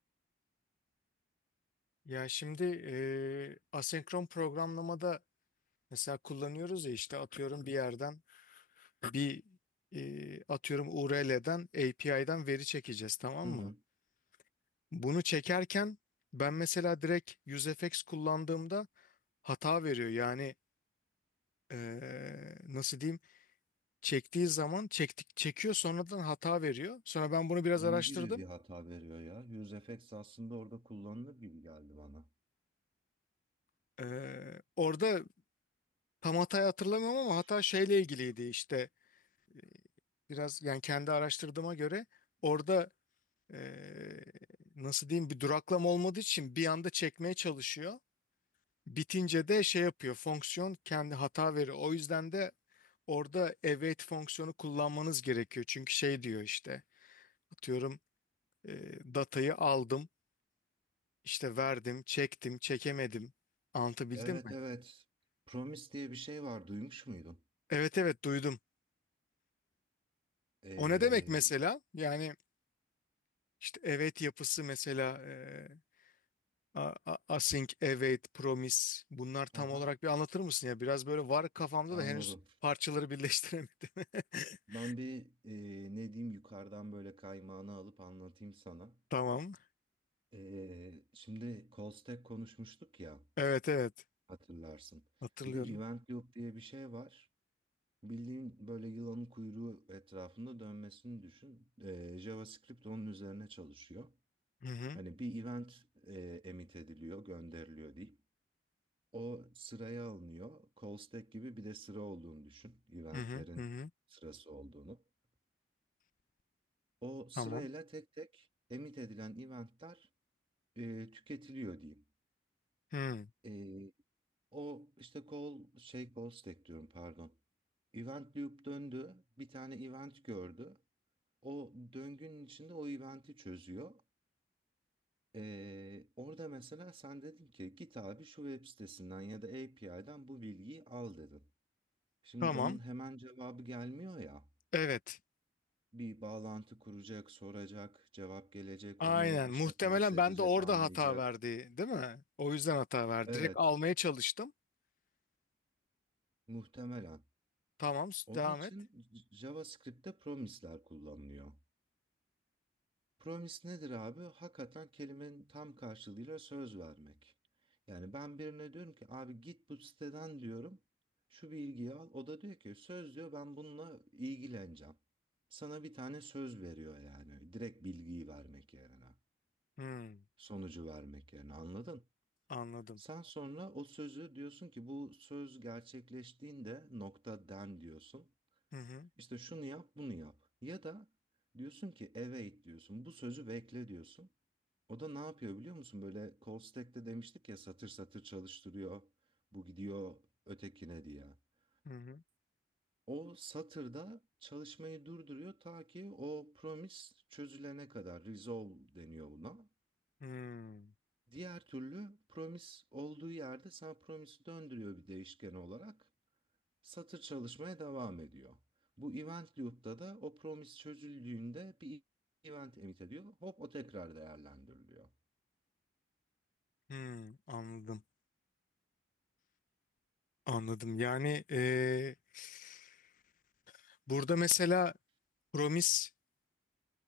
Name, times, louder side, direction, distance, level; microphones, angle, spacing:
voice 1, 2.1-5.2 5.9-9.4 9.9-13.7 14.9-16.0 16.3-17.2 17.5-18.9 19.4-20.5 21.7-23.2 24.0-28.4 34.0-35.3 36.2-38.9 40.3-42.0 42.4-42.9 43.5-44.2 44.8-48.0 48.9-52.5 53.1-56.8 57.1-57.3 57.6-58.0 58.6-60.1 61.3-63.3 63.7-64.5 67.7-68.6 70.8-72.3 73.6-75.8 76.7-82.3 82.6-83.7 84.0-84.9 89.1-89.6 93.4-93.9 95.4-95.7 104.6-105.0 113.1-113.9 117.4-117.6 122.9-123.3 142.4-142.8 144.7-145.2 149.0-154.5 157.8-158.7 179.8-180.2 182.5-183.0 188.7-189.1 201.9-202.2 210.2-210.9 226.9-228.0 230.5-232.9 234.1-234.9 235.5-236.1, left 5 dB, 45° left, 0.4 m, -35 dB
voice 2, 13.4-13.8 27.7-32.3 64.1-65.0 65.5-67.4 70.6-71.4 79.5-79.9 81.9-82.4 84.7-89.0 90.3-93.2 94.3-95.0 95.4-97.3 98.0-104.1 104.9-108.2 109.1-113.7 114.1-115.0 117.0-120.1 120.8-122.0 123.4-123.9 124.5-127.3 127.9-130.8 131.4-134.0 135.3-141.5 142.2-144.4 145.9-151.2 153.3-153.6 156.5-157.2 158.3-161.6 163.2-167.3 167.9-170.8 171.3-175.0 175.5-179.2 180.4-182.1 183.0-188.3 189.2-190.4 190.6-191.1 191.5-194.3 194.9-199.1 199.5-201.3 203.1-209.7 211.3-216.1 216.8-218.6 219.0-222.0 222.4-225.1, right 1 dB, 30° right, 1.6 m, -47 dB
head